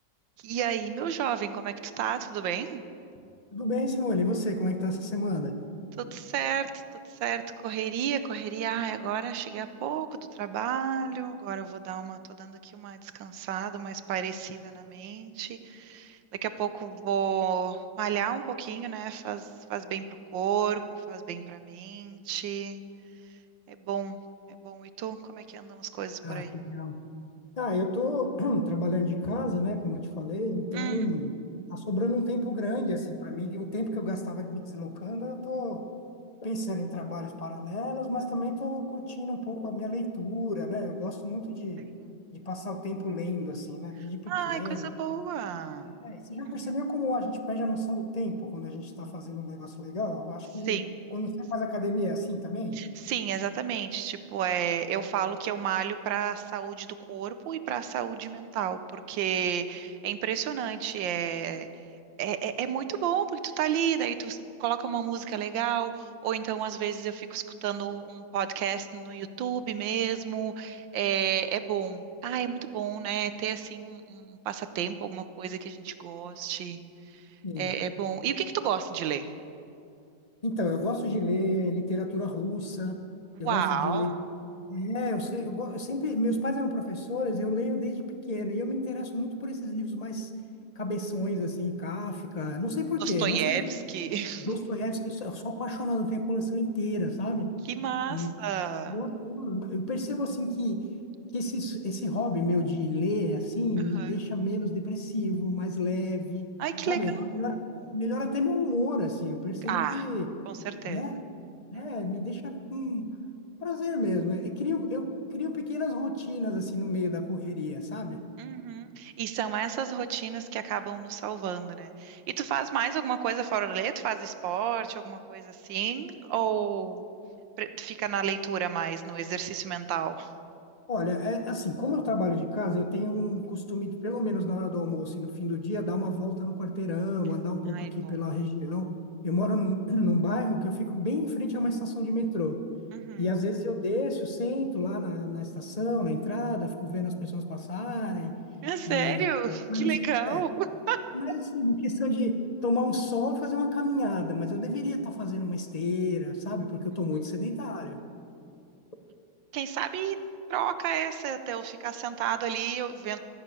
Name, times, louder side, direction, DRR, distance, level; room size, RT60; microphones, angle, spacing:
voice 1, 0.4-2.8 6.0-6.8 7.1-20.0 20.3-22.8 23.7-24.2 24.5-26.5 30.7-31.0 42.0-42.1 44.3-45.9 46.4-46.7 50.6-50.8 52.7-61.7 62.2-76.8 77.1-77.2 77.6-79.3 83.3-84.2 93.0-94.5 97.7-99.0 104.0-104.1 106.6-107.9 109.6-110.0 110.5-111.0 111.7-111.9 118.4-127.0 127.6-130.3 137.7-138.1 142.9-143.2 148.6-151.0 159.5-160.2 160.5-163.2, right 9 dB, 80° right, 11 dB, 1.5 m, -31 dB
voice 2, 3.5-5.6 26.2-26.9 27.6-31.3 31.7-35.8 36.4-41.8 42.3-44.9 45.8-50.8 51.1-52.8 77.4-77.7 80.4-83.0 83.4-84.1 84.7-90.3 90.8-93.6 94.4-97.5 98.1-98.3 98.9-100.8 101.3-106.5 106.9-107.5 107.9-110.3 110.9-111.1 111.7-113.1 113.6-118.2 130.9-138.9 139.2-142.6 143.2-148.3 148.9-149.3 149.7-149.9 150.2-150.4 151.1-152.4 152.6-158.0, left 1 dB, 30° left, 6 dB, 0.7 m, -30 dB
13.5 x 11.0 x 8.3 m, 2.5 s
omnidirectional pair, 2.0 m